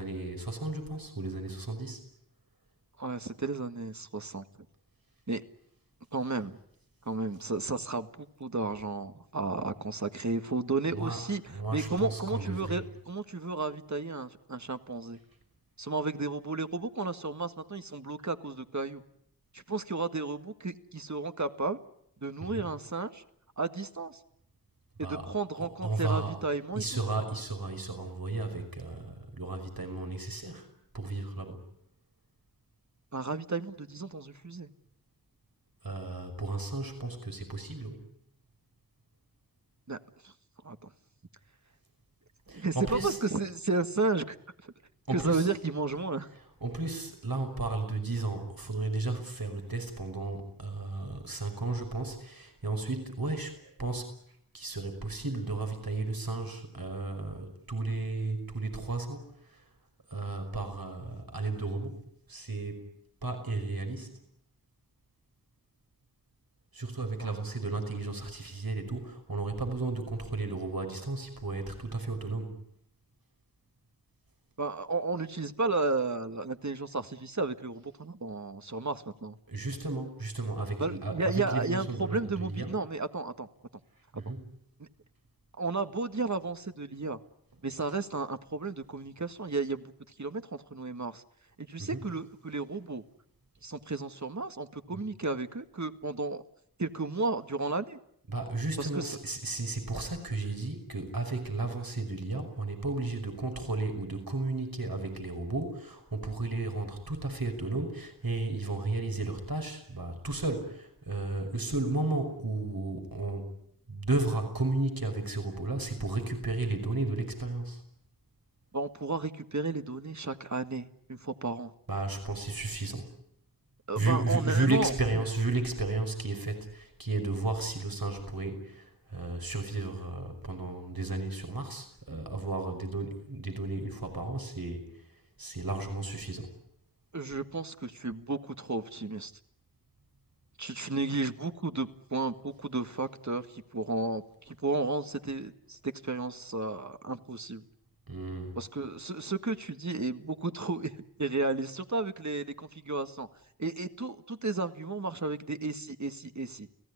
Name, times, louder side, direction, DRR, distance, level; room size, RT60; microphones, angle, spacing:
voice 1, 0.0-2.0 10.9-11.2 11.5-12.8 22.4-22.7 25.0-25.3 25.6-26.4 26.7-30.7 30.9-31.6 35.8-38.0 42.5-43.2 45.1-45.5 46.6-54.1 54.5-59.6 60.1-62.0 62.3-62.8 63.2-64.1 66.7-72.6 79.5-82.7 84.1-84.4 91.8-92.0 98.3-113.5 113.9-117.8 121.9-123.1 124.0-134.9 135.4-136.5 148.1-148.5, right 3 dB, 75° right, 5 dB, 5.7 m, -33 dB
voice 2, 3.0-4.4 5.3-5.4 6.1-6.6 7.0-11.4 11.7-15.2 15.8-19.0 19.5-21.8 22.2-23.2 23.6-24.2 25.0-27.0 33.1-34.7 39.9-40.0 40.2-40.3 40.6-40.9 42.5-44.3 44.6-44.7 45.1-46.3 67.2-67.4 74.6-79.4 80.8-83.5 84.8-84.9 85.6-87.2 87.6-89.9 90.2-91.2 91.6-93.0 93.6-96.4 96.8-98.0 98.8-99.1 118.7-121.7 123.9-124.9 137.1-139.3 140.6-147.6 148.5-153.3 153.6-156.7, right 3 dB, 50° right, 10 dB, 1.8 m, -33 dB
30.0 x 18.5 x 10.0 m, 0.73 s
wide cardioid pair, 40°, 36 cm